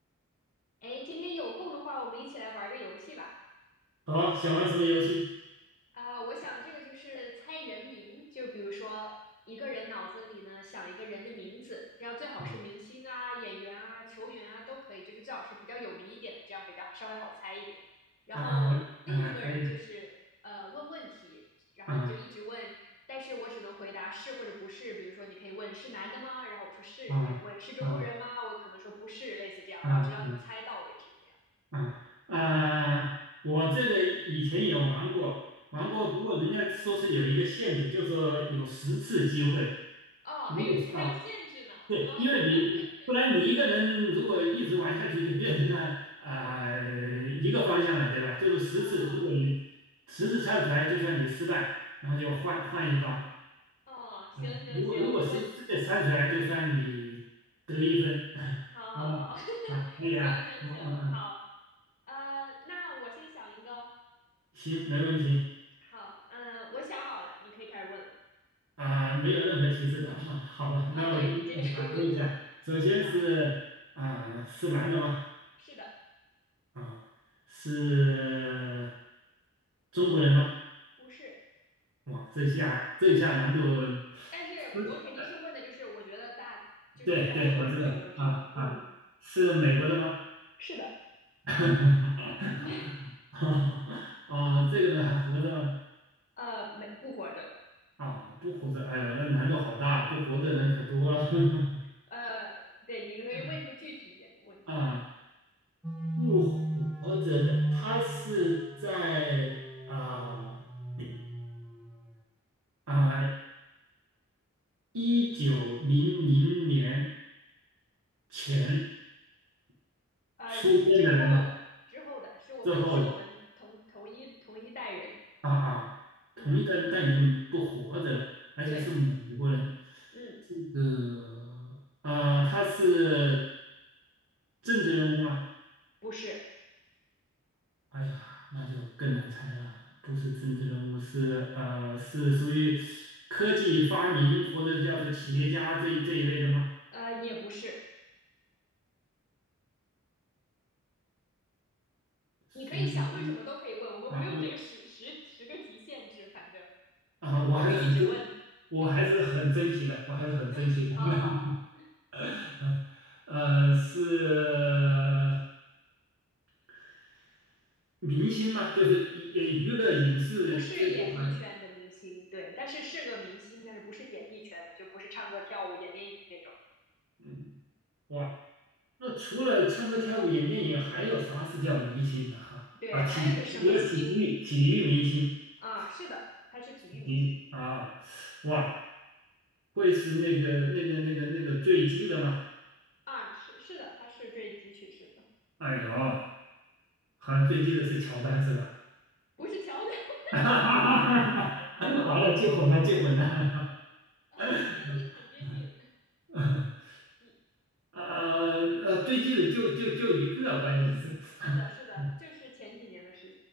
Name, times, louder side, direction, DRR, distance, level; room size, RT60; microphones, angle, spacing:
voice 1, 0.8-3.3 5.9-9.1 9.5-17.8 18.3-20.1 20.4-21.4 21.8-31.3 35.8-36.1 40.2-42.2 42.5-43.1 48.8-49.3 53.9-55.4 58.7-61.4 62.1-63.9 65.8-68.1 70.9-72.2 73.0-73.1 75.6-75.9 81.0-81.3 84.3-86.6 87.0-88.9 90.6-90.9 92.6-93.0 96.4-97.5 102.1-104.6 120.4-121.5 121.9-125.2 126.4-126.6 128.7-128.9 130.1-130.4 136.0-136.4 146.9-147.8 152.5-156.7 157.4-158.3 158.8-158.9 160.5-161.9 170.5-176.5 182.8-184.1 185.6-186.2 186.5-187.2 193.1-195.1 199.4-200.5 201.4-201.9 204.3-205.9 207.2-207.3 211.3-213.3, left 1 dB, 40° left, -1 dB, 1.3 m, -42 dB
voice 2, 4.1-5.2 12.4-12.5 18.3-18.8 19.1-19.7 21.9-22.1 27.1-27.3 27.8-28.0 29.8-30.3 31.7-32.0 32.3-33.1 33.4-35.4 35.7-39.7 40.5-41.1 41.9-42.8 43.1-49.6 50.1-51.7 52.0-53.2 54.4-57.2 57.7-58.6 58.9-59.2 59.7-60.3 60.6-61.1 64.5-65.4 68.8-72.3 72.7-73.5 74.0-75.2 76.7-76.9 77.5-78.9 79.9-80.5 82.1-84.3 84.7-85.3 87.1-88.7 89.2-90.2 91.5-92.6 93.3-95.7 98.0-101.8 104.7-105.0 106.2-109.6 109.9-110.5 111.0-111.2 112.9-113.3 114.9-117.1 118.3-118.8 120.5-121.4 122.6-123.1 125.4-125.9 126.4-128.2 128.6-129.7 130.5-131.7 132.0-133.4 134.6-135.4 137.9-146.7 152.7-153.3 154.1-154.5 157.2-158.2 158.7-161.5 162.1-162.8 163.3-165.4 168.0-171.3 177.2-177.4 178.1-178.3 179.0-182.6 182.9-183.3 183.6-185.3 187.1-188.7 189.8-192.4 195.6-196.2 197.2-198.7 200.3-201.5 201.8-203.7 204.4-205.6 206.3-207.0 207.9-211.6 212.0-212.1, equal, 85° right, -7 dB, 1.4 m, -28 dB
sound 1, 105.8-112.1, right 1 dB, 5° right, 0.6 m, -35 dB
7.7 x 3.4 x 5.1 m, 0.96 s
head